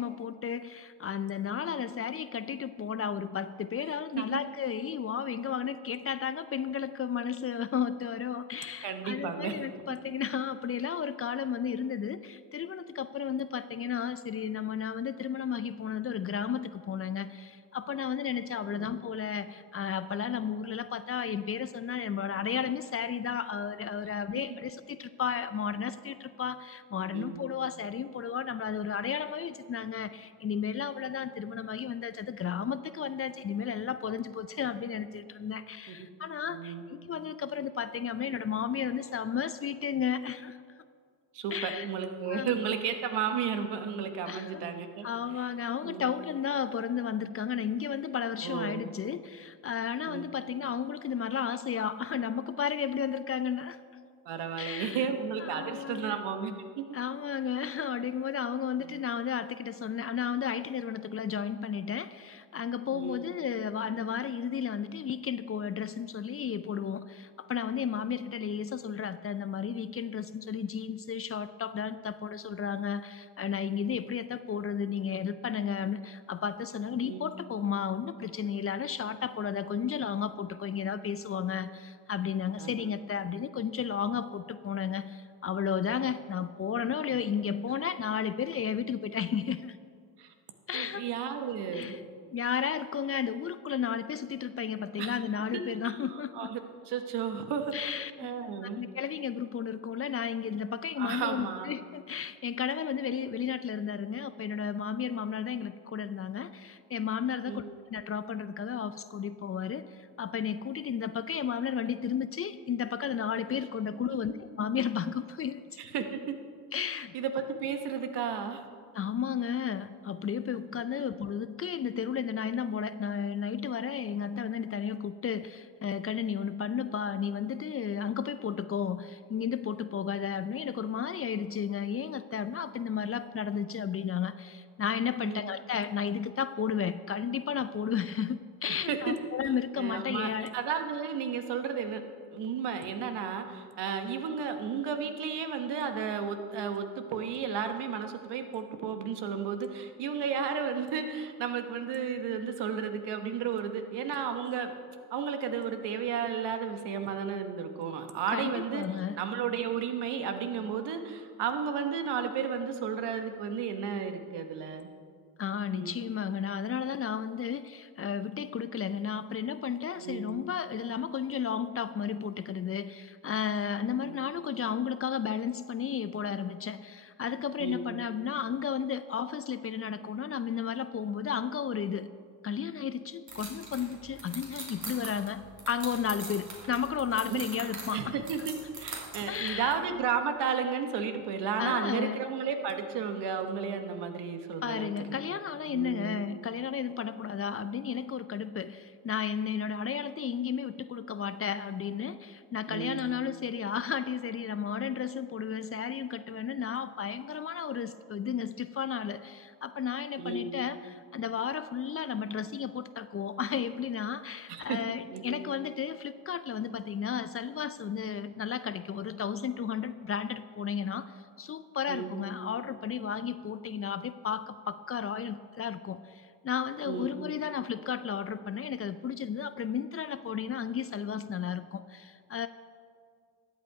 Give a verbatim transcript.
போட்டு, அந்த நாள் அந்த சாரிய கட்டிட்டு போனா ஒரு பத்து பேராவது நல்லாருக்கு, ஏய் வாவ் எங்க வாங்குனேன்னு கேட்டா தாங்க பெண்களுக்கு மனசு ஒத்து வரும். அந்த கண்டிப்பாங்க. மாரி வந்து பார்த்தீங்கன்னா, அப்படியெல்லாம் ஒரு காலம் வந்து இருந்தது. திருமணத்துக்கு அப்புறம் வந்து பார்த்தீங்கன்னா, சரி நம்ம நான் வந்து திருமணமாகி போனது ஒரு கிராமத்துக்கு போனேங்க. அப்ப நான் வந்து நெனச்சேன் அவ்வளோதான் போல. அ அப்பலாம் நம்ம ஊர்லலாம் பார்த்தா என் பேர சொன்னா நம்மளோட அடையாளமே சாரி தான். ஒரு ஒரு அப்படியே அப்படியே சுத்திட்டுருப்பா, மாடர்னா சுத்திட்டுருப்பா, மாடர்னும் ம். போடுவா, சாரியும் போடுவா. நம்மள அது ஒரு அடையாளமாவே வச்சிருந்தாங்க. இனிமேல்லாம் அவ்வளோதான் திருமணமாகி வந்தாச்சு. அதுவும் கிராமத்துக்கு வந்தாச்சு. இனிமேல் எல்லாம் புதைஞ்சு போச்சு அப்படின்னு நெனச்சுட்டு இருந்தேன். ம். ஆனா, ம். இங்க வந்ததுக்கப்புறம் வந்து பார்த்தீங்க அப்படின்னா, என்னோட மாமியார் வந்து செம்ம ஸ்வீட்டுங்க. சூப்பர். உங்களுக்கு உங்களுக்கு ஏத்த மாமியார் உ உங்களுக்கு அமைஞ்சுட்டாங்க. ஆமாங்க. அவங்க ம். டவுன்லேருந்து தான் பொறந்து வந்திருக்காங்க. ஆனா இங்க வந்து பல ஓ! வருஷம் ஆயிடுச்சு. அ ஆனா வந்து ம். பார்த்தீங்கன்னா, அவங்களுக்கும் இந்த மாரிலாம் ஆசையா. நமக்கு பாருங்க எப்படி வந்திருக்காங்கன்னு. பரவாயில்லையே! உங்களுக்கு அதிர்ஷ்டம் தான் மாமி. ஆமாங்க. அப்படிங்கும்போது அவங்க வந்துட்டு நான் வந்து அத்தைக்கிட்ட சொன்னேன். நான் வந்து ஐடி நிறுவனத்துக்குள்ள ஜாயின் பண்ணிட்டேன். அங்க போம்போது ம். வ அந்த வார இறுதியில வந்துட்டு வீக்கெண்ட் கோ ட்ரெஸ்ன்னு சொல்லி போடுவோம். அப்ப நான் வந்து என் மாமியார் கிட்ட லேசா சொல்றேன், "அத்த இந்த மாரி வீக்கெண்ட் ட்ரெஸ்ன்னு சொல்லி ஜீன்ஸு, ஷார்ட் டாப் தான் அத்த போட சொல்றாங்க. அ நான் இங்கேருந்து எப்படி அத்த போடுறது? நீங்க ஹெல்ப் பண்ணுங்க." அப்படின்னு. அப்ப அத்த சொன்னாங்க, "நீ ம். போட்டுக்கோமா, ஒண்ணும் பிரச்சனை இல்ல. ஆனா ஷார்ட்டா போடாத. கொஞ்சம் லாங்கா போட்டுக்கோ. இங்க ஏதாவது பேசுவாங்க." அப்படின்னாங்க. ஆ. "சரிங்க அத்த." அப்படின்னு கொஞ்சம் லாங்கா போட்டு போனேங்க. அவ்வளோதாங்க. நான் போனனோ இல்லையோ, இங்க போனேன் நாலு பேரு என் வீட்டுக்கு போய்ட்டாய்ங்க. இ யாரு? யாரா இருக்குங்க, அந்த ஊருக்குள்ள நாலு பேர் சுத்திட்டு இருப்பாய்ங்க பார்த்தீங்களா, அந்த நாலு பேர் தான். அச்சச்சோ! அ. அந்த கிழவிங்க குரூப் ஒண்ணு இருக்கும்ல, நான் இங்க இந்த பக்கம் எங்க மாமியார் ஆமா. வந்துட்டு என் கணவர் வந்து வெளி வெளிநாட்டுல இருந்தாருங்க. அப்ப என்னோட மாமியார், மாமனார் தான் எங்களுக்கு கூட இருந்தாங்க. என் மாமனார் தான் கொண்டு ம். போய் என்ன ட்ராப் பண்றதுக்காக ஆஃபீஸ் கூட்டிட்டு போவாரு. அப்ப என்னைய கூட்டிட்டு இந்த பக்கம் என் மாமனார் வண்டி திரும்புச்சு. இந்த பக்கம் அந்த நாலு பேர் கொண்ட குழு வந்து என் மாமியார் பார்க்க போயிருச்சு. இத பத்தி பேசுறதுக்கா? ஆமாங்க. அப்படியே போய் உட்கார்ந்து பொழுதுக்கு இந்த தெருவுல இந்த நாயம் தான் போல. நான் நைட்டு வரேன் எங்க அத்தை வந்து என்ன தனியா கூப்ட்டு, "அ கண்ணு நீ ஒண்ணு பண்ணுப்பா, நீ வந்துட்டு அங்க போய் போட்டுக்கோ. இங்கேருந்து போட்டு போகாத" அப்படின்னு எனக்கு ஒரு மாரி ஆயிடுச்சுங்க. "ஏங்க அத்தை?" அப்படின்னா, "அப்ப இந்த மாரிலாம் நடந்துச்சு" அப்படின்னாங்க. நான் என்ன பண்ணிட்டேங்க, ம். "அத்தை நான் இதுக்கு தான் போடுவேன். கண்டிப்பா நான் போடுவேன். நான் போடாம இருக்க மாட்டேன்." ஆமா. என் அதாவது நீங்க சொல்றது என்ன உண்ம. என்னன்னா, அ இவுங்க உங்க வீட்லயே வந்து அத ஒத் அ ஒத்து போயி எல்லாருமே மனசொத்து போய் போட்டுப்போ அப்படின்னு சொல்லும்போது, இவுங்க யாரு வந்து நமக்கு வந்து இது வந்து சொல்றதுக்கு அப்படின்ற ஒரு இது. ஏன்னா அவங்க அவங்களுக்கு அது ஒரு தேவையா இல்லாத விஷயமா தானே இருந்திருக்கும். ஆடை வந்து கண்டிப்பாங்க. நம்மளுடைய உரிமை அப்படிங்கும்போது, அவங்க வந்து நாலு பேர் வந்து சொல்றதுக்கு வந்து என்ன இருக்கு அதுல? ஆ ம். நிச்சயமாங்க. நான் அதனால தான் நான் வந்து அ விட்டே குடுக்கலங்க. நான் அப்புறம் என்ன பண்ணிட்டேன், சரி ரொம்ப ம். இது இல்லாம கொஞ்சம் லாங் டாப் மாரி போட்டுக்கிறது. அ அந்த மாரி நானும் கொஞ்சம் அவங்களுக்காக பேலன்ஸ் பண்ணி போட ஆரம்பிச்சேன். அதுக்கப்புறம் என்ன பண்ணேன் ம். அப்டின்னா, அங்க வந்து ஆஃபீஸ்ல இப்ப என்ன நடக்கும்னா, நம்ம இந்த மாரிலாம் போம்போது, அங்க ஒரு இது. கல்யாணம் ஆயிருச்சு, குழந்தை பொறந்துச்சு. அதுங்க இப்டி வராங்க. அங்க ஒரு நாலு பேரு. நமக்குன்னு ஒரு நாலு பேர் எங்கேயாவது இருப்பான். அ இதாவது கிராமத்து ஆளுங்கன்னு சொல்லிட்டு போயிரலாம். ஆனா அங்க ஆ. இருக்கிறவங்களே படிச்சவங்க. அவங்களே அந்த மாதிரி சொல்ற பாருங்க. அளவுக்கு இருந்திருக்கு. கல்யாணம் ஆனா என்னங்க? ம். கல்யாணம் ஆனா எதுவும் பண்ணக்கூடாதா? அப்படின்னு எனக்கு ஒரு கடுப்பு. நான் என்ன என்னோட அடையாளத்த எங்கேயுமே விட்டுக் குடுக்க மாட்டேன் அப்படின்னு, நான் கல்யாணம் ஆனாலும் ம். சரி, ஆகாட்டியும் சரி, நான் மாடர்ன் ட்ரெஸ்ஸும் போடுவேன், சாரியும் கட்டுவேன்னு நான் பயங்கரமான ஒரு ஸ் இதுங்க ஸ்டிஃப்பான ஆளு. அப்ப நான் என்ன பண்ணிட்டேன், ம். அந்த வாரம் ஃபுல்லா நம்ம ட்ரெஸ்ஸிங்க போட்டு தாக்குவோம். எப்படின்னா, அ எனக்கு ம். வந்துட்டு Flipkartல வந்து பார்த்தீங்கன்னா, சல்வார்ஸ் வந்து நல்லா கிடைக்கும். ஒரு ஆயிரத்தி இருநூறு பிராண்டட் போனீங்கன்னா, சூப்பரா இருக்குங்க. ம். ஆர்டர் பண்ணி வாங்கி போட்டீங்கன்னா, அப்படியே பார்க்க பக்கா ராயல் லுக்கா இருக்கும். நான் வந்து ஒரு முறை ம். தான் நான் Flipkartல ஆர்டர் பண்ணேன். எனக்கு அது புடிச்சிருந்தது. அப்புறம் Myntraல போனீங்கன்னா, அங்கேயும் சல்வார்ஸ் நல்லாருக்கும்.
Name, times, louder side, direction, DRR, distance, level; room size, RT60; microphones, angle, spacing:
voice 1, 0.0-40.6 41.5-41.9 42.3-42.7 44.3-44.6 45.0-53.8 54.6-55.1 55.4-56.2 56.9-89.8 90.7-91.1 91.7-92.0 92.3-96.5 97.7-98.3 98.6-115.6 116.7-117.1 118.9-140.5 158.3-159.2 165.4-182.1 182.4-185.4 185.7-188.1 189.3-189.8 191.6-192.2 194.6-232.5, left 8 dB, 35° left, 14 dB, 0.4 m, -33 dB
voice 2, 8.8-9.6 18.7-19.0 27.1-27.5 35.9-36.1 36.5-36.9 41.3-45.1 45.8-46.1 48.4-48.8 50.1-50.3 54.2-56.9 58.8-59.0 62.9-63.3 77.0-77.3 82.6-82.7 90.2-90.3 90.7-91.9 95.0-95.1 95.5-96.0 96.3-96.6 96.9-97.9 98.2-98.8 101.0-101.8 107.4-107.8 115.8-116.4 117.1-118.6 120.5-120.6 120.9-121.0 135.2-135.5 138.7-139.1 139.7-142.0 142.3-154.7 155.1-158.8 159.2-164.9 165.7-166.0 170.0-170.4 174.0-174.2 177.6-178.1 187.3-187.4 187.9-195.2 195.6-196.2 202.7-203.1 210.2-210.6 214.5-214.8 215.1-215.5 221.9-222.3 226.9-227.4, right 7 dB, 70° right, 7 dB, 1.1 m, -33 dB
sound 1, 183.3-189.8, right 3 dB, 45° right, 2.9 m, -43 dB
13.5 x 8.5 x 4.7 m, 2.1 s
supercardioid pair, 70°, 42 cm